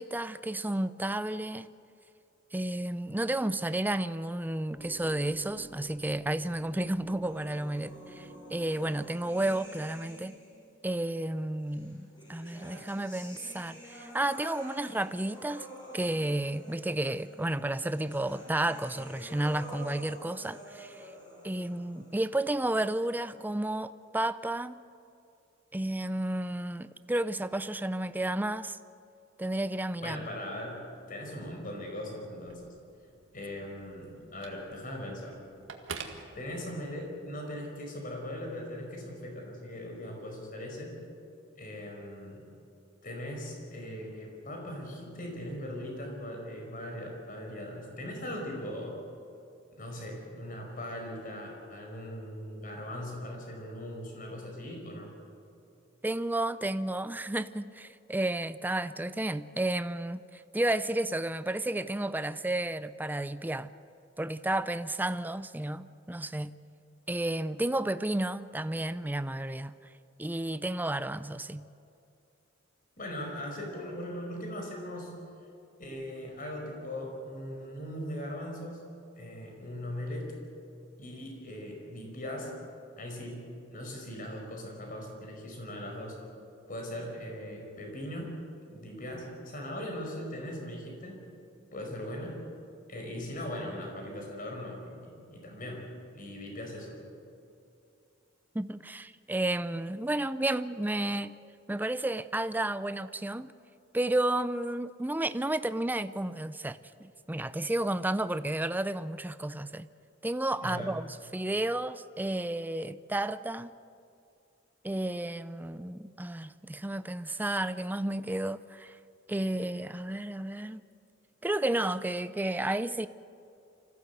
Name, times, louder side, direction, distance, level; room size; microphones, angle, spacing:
voice 1, 0.0-1.7 2.5-10.4 10.8-15.7 15.9-21.1 21.4-24.8 25.7-28.8 29.4-30.3 56.0-63.7 64.2-66.5 67.1-69.7 70.2-71.6 98.5-101.4 101.7-103.5 103.9-109.9 110.2-113.7 114.8-119.0 119.3-120.8 121.4-123.1, right 1 dB, 10° right, 0.5 m, -32 dB
sound 1, 4.7-9.9, right 1 dB, 5° left, 7.5 m, -52 dB
sound 2, 7.2-10.7 11.7-23.2, equal, 25° left, 6.9 m, -49 dB
voice 2, 30.0-32.7 33.3-35.4 36.3-41.0 41.6-42.5 43.0-49.0 49.8-55.1 73.0-75.2 75.8-78.8 79.2-80.4 81.0-82.5 83.0-86.2 86.7-88.4 88.7-91.3 91.7-92.4 92.9-95.9 96.1-97.0 110.6-110.9, left 1 dB, 45° left, 5.0 m, -39 dB
Telephone, 32.3-37.1, right 5 dB, 80° right, 1.9 m, -47 dB
25.5 x 16.0 x 8.1 m
head